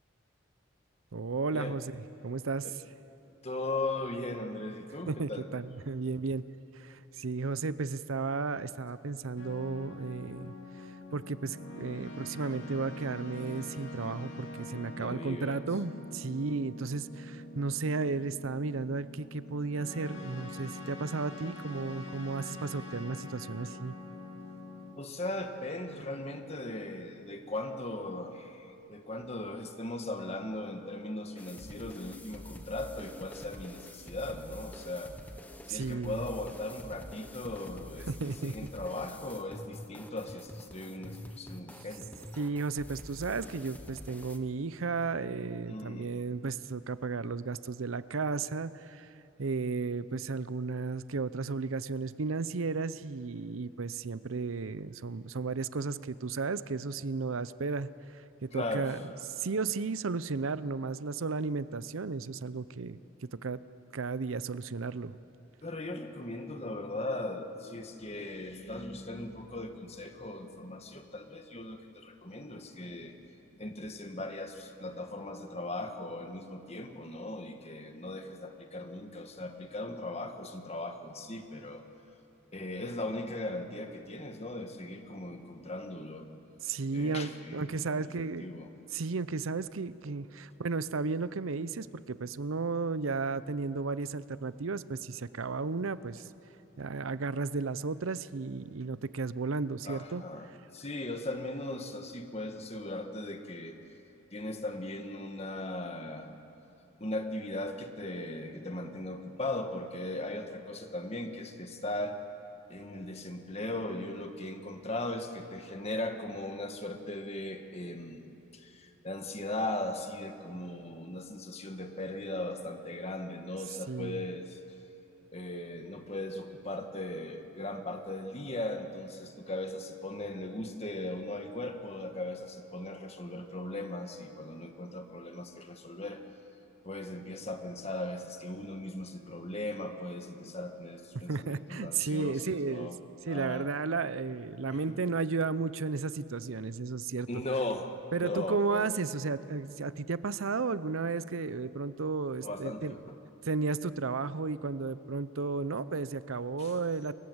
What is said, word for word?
Hola José, ¿cómo estás? todo bien, Andrés. ¿Y tú? ¿Qué ¿Qué tal? tal? Bien, bien. Sí, José, pues estaba, estaba pensando, eh, porque pues eh, próximamente voy a quedarme sin trabajo porque se me acaba No el me digas. contrato. Sí, entonces, no sé, a ver, estaba mirando a ver qué, qué podía hacer. No sé si te ha pasado a ti, cómo, cómo haces para sortear una situación así. O sea, depende realmente de, de cuánto, de cuánto estemos hablando en términos financieros del último contrato y cuál sea mi necesidad, ¿no? O sea, si es que puedo Sí, aguantar un ratito este, sin trabajo, es distinto a si es que estoy en una situación urgente. sí, José, pues tú sabes que yo pues tengo mi hija, eh, Mm, también pues toca pagar los gastos de la casa, eh, pues algunas que otras obligaciones financieras y, y, pues siempre son, son varias cosas que tú sabes que eso sí no da espera, que claro. toca sí o sí solucionar, nomás la sola alimentación, eso es algo que, que toca cada día solucionarlo. Claro, yo recomiendo, la verdad, si es que estás buscando un poco de consejo o información, tal vez yo lo que te recomiendo es que entres en varias plataformas de trabajo al mismo tiempo, ¿no? Y que no dejes de aplicar nunca. O sea, aplicar un trabajo es un trabajo en sí, pero eh, es la única garantía que tienes, ¿no? De seguir como encontrándolo Sí, aun- aunque eh, sabes que, efectivo. sí, aunque sabes que, que, bueno, está bien lo que me dices, porque pues uno ya teniendo varias alternativas, pues si se acaba una, pues a- agarras de las otras y, y no te quedas volando, ¿cierto? Ajá. Sí, o sea, al menos así puedes asegurarte de que tienes también una, una actividad que te, que te mantenga ocupado, porque hay otra cosa también, que es que estar en el desempleo, yo lo que he encontrado es que te genera como una suerte de, em, de ansiedad, así de como una sensación de pérdida bastante grande, ¿no? O sea, Sí, puedes eh, no puedes ocuparte gran parte del día, entonces tu cabeza se pone, le guste o no al cuerpo, la cabeza se pone a resolver problemas y cuando no encuentra problemas que resolver, pues empieza a pensar a veces que uno mismo es el problema, puedes empezar a tener estos pensamientos sí, sí, ansiosos, ¿no? es- sí, la Ah, verdad, la, eh, la mente no ayuda mucho en esas situaciones, eso es cierto. no, Pero tú, no, ¿cómo haces? O sea, ¿a a ti te ha pasado alguna vez que de pronto este, bastante. ten- tenías tu trabajo y cuando de pronto no, pues se acabó, eh, la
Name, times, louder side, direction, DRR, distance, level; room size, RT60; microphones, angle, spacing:
voice 1, 1.1-2.7 5.1-6.4 6.7-23.9 35.7-36.2 38.1-38.5 42.4-49.1 49.4-57.9 58.4-59.0 59.4-63.0 63.3-63.6 63.9-65.2 86.6-88.5 88.9-96.3 96.8-100.2 123.9-124.2 141.3-142.9 143.3-147.3 148.1-153.0 153.4-157.1, right 4 dB, 80° right, 16 dB, 0.6 m, -34 dB
voice 2, 3.4-5.5 14.9-15.6 24.9-35.1 35.7-42.2 45.7-46.2 58.5-59.0 65.6-73.1 73.5-81.8 82.5-86.3 86.9-88.7 99.8-103.8 104.3-106.3 107.0-112.2 112.7-118.2 118.5-124.6 125.3-136.2 136.8-143.0 143.3-143.7 144.7-144.9 147.3-147.9 148.1-148.8 152.4-153.2 156.6-156.7, left 1 dB, 30° left, 5 dB, 1.6 m, -38 dB
sound 1, 9.4-24.9, left 1 dB, 65° left, 2.7 m, -44 dB
sound 2, 31.4-44.4, left 1 dB, 10° left, 1.0 m, -47 dB
27.5 x 22.0 x 8.0 m, 3.0 s
head